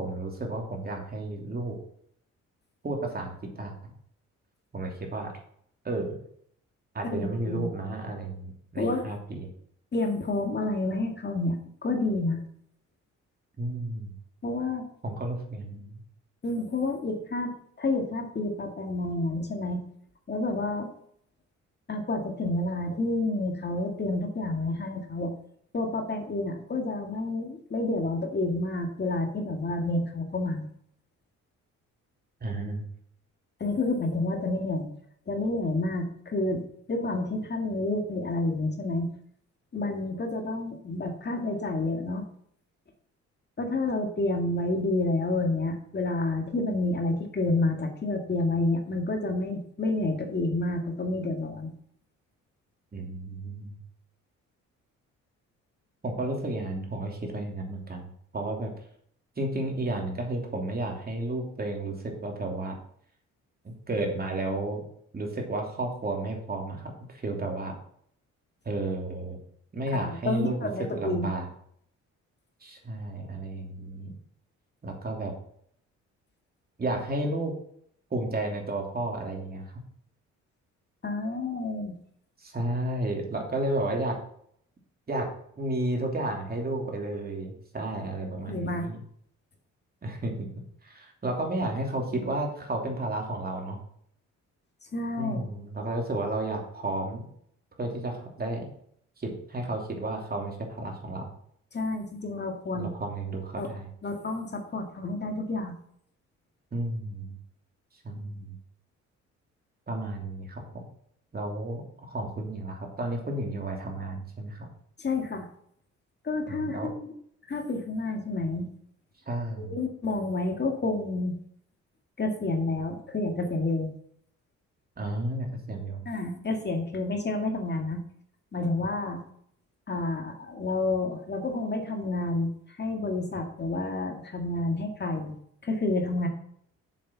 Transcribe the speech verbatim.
ผมรู้สึกว่าผมอยากให้ลูกพูดภาษาอังกฤษได้ผมเลยคิดว่า เออ อาจจะยังไม่มีลูกนะอะไรในอีกห้าปีเตรียมพร้อมอะไรไว้ให้เขาเนี่ย ก็ดีนะอืมเพราะว่าผมก็รู้สึกอย่างนั้นอืมเพราะว่าอีกห้าถ้าอยู่ห้าปีไปไปมาอย่างนั้นใช่ไหมแล้วแบบว่าอ่ะกว่าจะถึงเวลาที่มีเขาเตรียมทุกอย่างไว้ให้เขาอะตัวปาแปงเองอ่ะก็จะไม่ไม่เดือดร้อนตัวเองมากเวลาที่แบบว่ามีเขาเข้ามาอ่าอันนี้ก็คือหมายถึงว่าจะไม่เหนื่อยจะไม่เหนื่อยมากคือด้วยความที่ท่านมีลูกมีอะไรอย่างนี้ใช่ไหมมันก็จะต้องแบบค่าใช้จ่ายเยอะเนาะก็ถ้าเราเตรียมไว้ดีแล้วอย่างเงี้ยเวลาที่มันมีอะไรที่เกินมาจากที่เราเตรียมไว้เงี้ยมันก็จะไม่ไม่เหนื่อยตัวเองมากแล้วก็ไม่เดือดร้อนอืมผมก็รู้สึกอย่างนั้นผมก็คิดไว้อย่างนั้นเหมือนกันเพราะว่าแบบจริงๆอีกอย่างหนึ่งก็คือผมไม่อยากให้ลูกตัวเองรู้สึกว่าแบบว่าเกิดมาแล้วรู้สึกว่าครอบครัวไม่พร้อมอะครับฟีลแบบว่าเออไม่อค่ะยากให้ต้องลูกรู้สึกดิ้นรนด้วยตัวเองลำบาก ใช่อะไรอย่างนี้แล้วก็แบบอยากให้ลูกภูมิใจในตัวพ่ออะไรอย่างเงี้ยครับอ้าวใช่เราก็เลยแบบว่าอยากอยากมีทุกอย่างให้ลูกไปเลยใช่อะไรประมาณนี้ ดีมาก เราก็ไม่อยากให้เขาคิดว่าเขาเป็นภาระของเราเนาะใช่อืมเราก็รู้สึกว่าเราอยากพร้อมเพื่อที่จะได้คิดให้เขาคิดว่าเขาไม่ใช่ภาระของเราใช่จริงๆเราควรเราพร้อมเลี้ยงดูเขาเราได้เราต้องซัพพอร์ตเขาให้ได้ทุกอย่างอืมใช่ ประมาณนี้ครับผมแล้วของคุณหญิงล่ะครับตอนนี้คุณหญิงอยู่วัยทำงานใช่ไหมครับใช่ค่ะก็ถ้าอืมแล้วห้าห้าปีข้างหน้าใช่ไหมใช่มองไว้ก็คงเกษียณแล้วคืออยากเกษียณเร็ว อ๋ออยากเกษียณเร็วอ่าเกษียณคือไม่ใช่ว่าไม่ทำงานนะหมายถึงว่าอ่าเราเราก็คงไม่ทำงานให้บริษัทหรือว่าทำงานให้ใครก็คือทำงาน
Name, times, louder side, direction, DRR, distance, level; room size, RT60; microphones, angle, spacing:
voice 1, 0.0-1.7 2.8-3.9 4.7-5.3 5.8-6.2 6.9-9.5 13.6-14.1 15.0-16.0 32.4-32.8 52.9-53.8 56.0-58.7 59.4-62.8 63.6-64.8 65.1-67.8 68.6-69.4 69.7-71.5 72.6-74.1 74.8-75.3 76.8-77.6 78.1-79.8 82.4-84.2 85.1-85.3 85.6-89.0 90.0-90.5 90.8-93.8 95.2-97.3 97.8-98.7 99.2-101.3 102.7-103.9 106.7-107.4 107.9-108.5 109.9-110.8 111.3-114.7 116.5-116.9 119.3-119.8 125.0-126.0, right 2 dB, 30° right, 1 dB, 2.9 m, -32 dB
voice 2, 7.0-7.7 8.8-9.0 9.9-11.6 11.8-12.4 14.4-14.9 16.4-19.8 20.3-20.9 21.9-25.3 25.7-30.7 33.6-34.9 35.3-39.1 39.7-42.2 43.6-51.7 69.9-71.3 81.0-82.0 88.4-88.8 94.9-95.4 101.7-102.9 103.6-103.7 104.0-105.7 115.0-115.5 116.2-117.1 117.5-118.7 119.6-121.4 122.2-123.9 126.1-128.0 128.5-129.2 129.9-132.5 132.8-135.3 135.6-136.3, left 2 dB, 35° left, 3 dB, 2.1 m, -29 dB
7.3 x 7.2 x 5.8 m, 0.65 s
cardioid pair, 90°, 30 cm